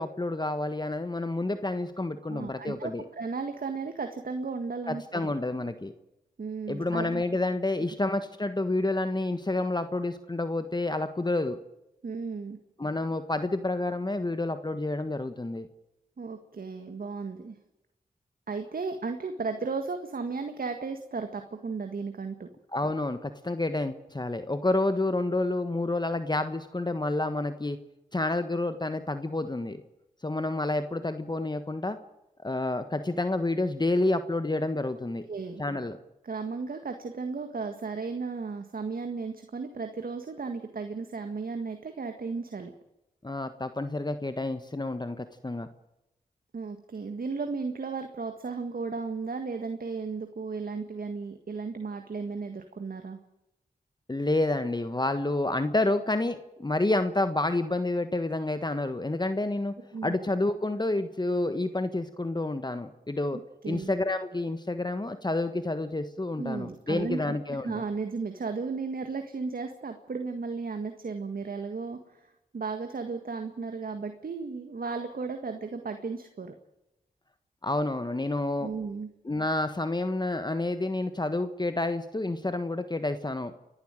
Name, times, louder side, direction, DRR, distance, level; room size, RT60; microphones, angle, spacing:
voice 1, 0.0-3.0 4.9-5.9 6.7-11.6 12.8-15.7 22.7-27.8 28.1-29.8 30.2-32.0 32.4-35.2 35.6-36.0 43.2-45.7 54.1-59.7 60.0-63.4 63.6-67.7 77.6-78.7 79.2-83.5, left 2 dB, 25° left, 10 dB, 1.5 m, -29 dB
voice 2, 2.3-5.3 6.4-7.2 12.0-12.6 16.2-17.6 18.5-22.5 35.3-35.6 36.2-42.7 46.5-53.2 59.9-60.2 63.6-63.9 66.4-76.6 78.6-79.1, right 4 dB, 65° right, 6 dB, 1.8 m, -35 dB
29.5 x 11.5 x 9.0 m, 0.93 s
cardioid pair, 40°, 16 cm